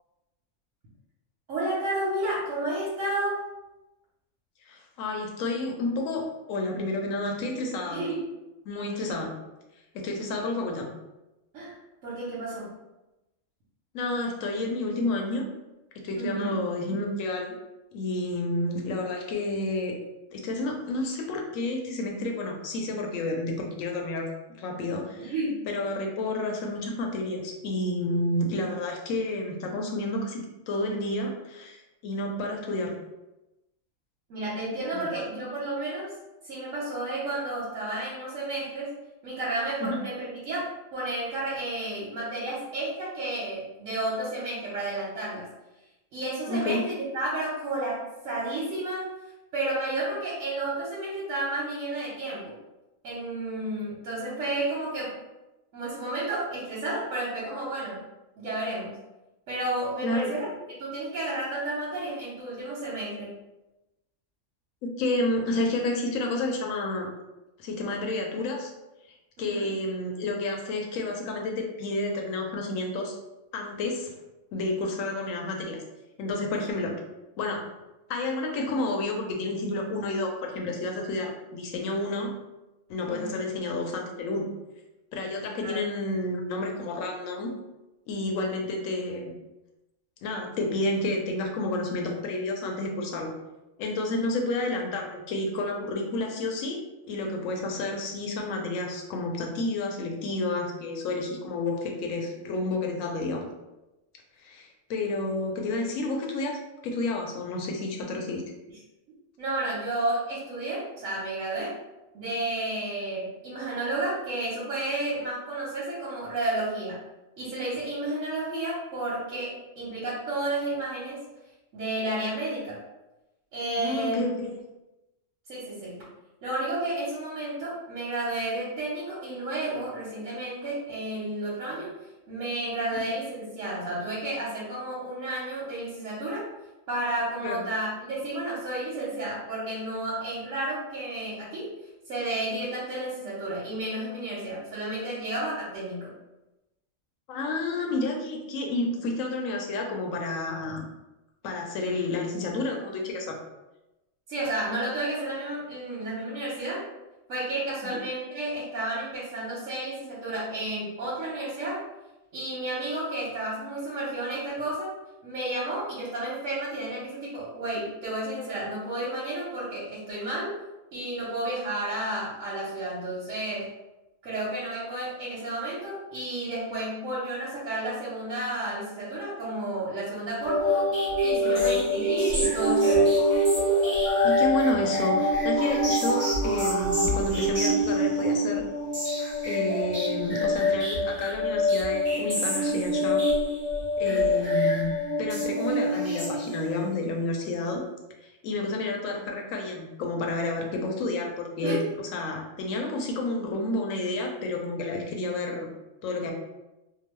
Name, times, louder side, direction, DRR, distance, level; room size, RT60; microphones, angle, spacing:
voice 1, 1.5-3.4 7.9-8.2 11.5-11.8 12.0-12.7 16.2-16.6 25.2-25.6 34.3-36.1 36.4-38.9 39.2-45.5 46.1-49.1 49.5-52.5 53.0-55.1 55.7-58.0 58.4-59.0 59.5-63.4 69.4-69.7 83.1-83.4 85.6-85.9 109.4-111.7 112.1-117.0 117.4-121.2 121.7-122.8 123.5-124.3 125.5-126.0 126.4-131.9 132.3-136.5 136.9-141.7 142.1-146.1 154.3-156.8 157.3-161.8 162.3-164.9 165.2-170.6 170.9-173.7 174.2-180.8 181.2-183.2 194.0-194.2 198.7-198.9 201.6-201.9, right 1 dB, 80° right, -7 dB, 1.2 m, -32 dB
voice 2, 4.7-8.0 8.6-9.4 9.9-10.9 13.9-15.4 16.0-17.5 17.9-19.9 20.3-24.3 24.6-25.3 25.7-33.0 34.9-35.3 39.8-40.0 46.5-46.8 60.0-60.3 64.8-67.1 67.6-68.7 69.4-73.2 73.5-74.1 74.5-75.8 76.2-76.9 77.4-77.6 78.1-82.3 82.9-84.5 85.1-87.5 88.1-89.3 90.2-93.3 93.8-96.8 97.1-103.4 104.4-108.4 123.8-124.5 137.4-137.7 147.3-150.8 151.4-153.4 157.8-158.0 181.4-181.7 184.2-188.6 189.4-193.2 194.0-194.9 195.2-197.8 198.2-201.8 202.1-205.7 206.0-206.3, left 2 dB, 90° left, 2 dB, 1.0 m, -30 dB
sound 1, 180.4-196.8, equal, 35° right, 1.0 m, -25 dB
2.9 x 2.0 x 3.0 m, 0.99 s
omnidirectional pair, 1.3 m